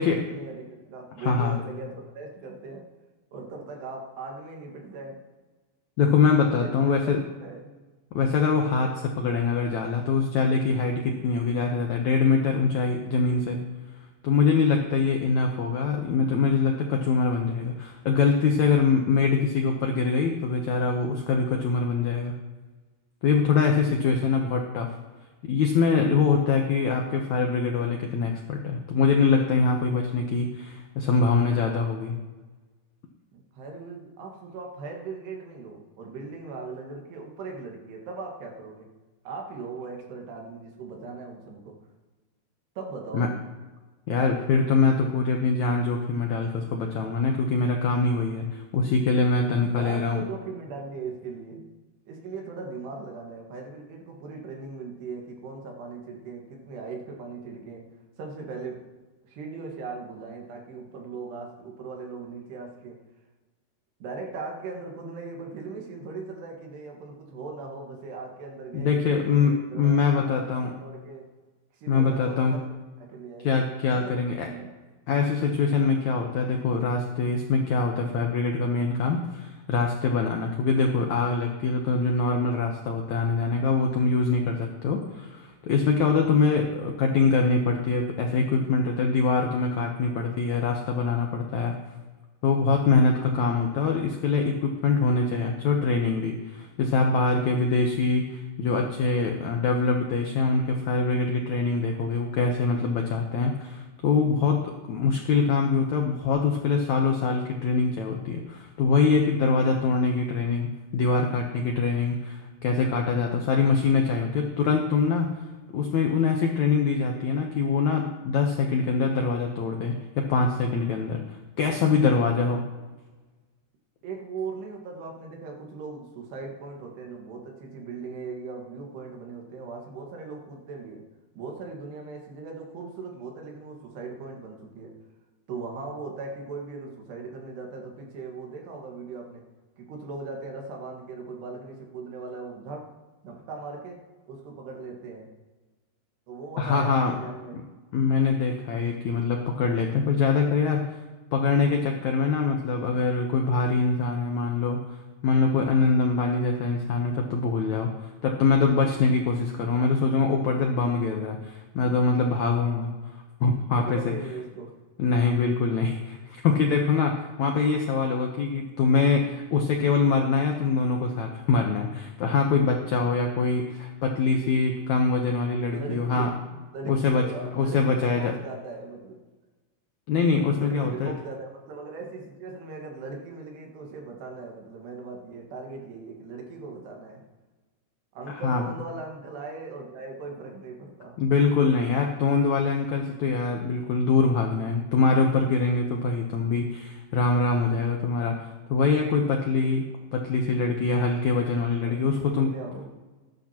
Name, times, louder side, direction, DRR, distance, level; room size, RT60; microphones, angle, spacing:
voice 1, 0.0-2.8 3.3-5.2 6.6-6.7 7.0-7.6 33.3-38.9 39.3-41.8 42.8-43.4 49.4-51.6 52.1-57.9 58.2-58.8 59.2-63.0 64.0-71.3 71.8-72.7 73.0-73.5 73.9-74.7 120.9-121.1 121.9-122.6 124.0-131.0 131.4-134.9 135.5-139.5 139.8-142.8 143.2-145.3 146.3-147.6 163.8-164.8 175.7-179.2 180.6-187.2 188.1-191.2 201.8-202.8, right 4 dB, 85° right, 1 dB, 3.9 m, -39 dB
voice 2, 1.2-1.6 6.0-7.2 8.1-13.6 14.2-22.3 23.2-24.9 25.4-32.1 43.1-43.3 44.1-50.2 68.7-70.7 71.9-72.6 73.4-74.5 75.1-91.8 92.4-115.3 115.7-121.2 121.6-122.6 146.6-147.1 147.9-150.8 151.3-162.9 163.4-164.1 165.0-176.3 176.8-177.3 177.5-178.3 180.1-181.1 188.3-188.7 191.2-199.9 200.1-202.5, left 4 dB, 85° left, 2 dB, 1.6 m, -24 dB
19.0 x 10.5 x 2.9 m, 1.2 s
omnidirectional pair, 4.7 m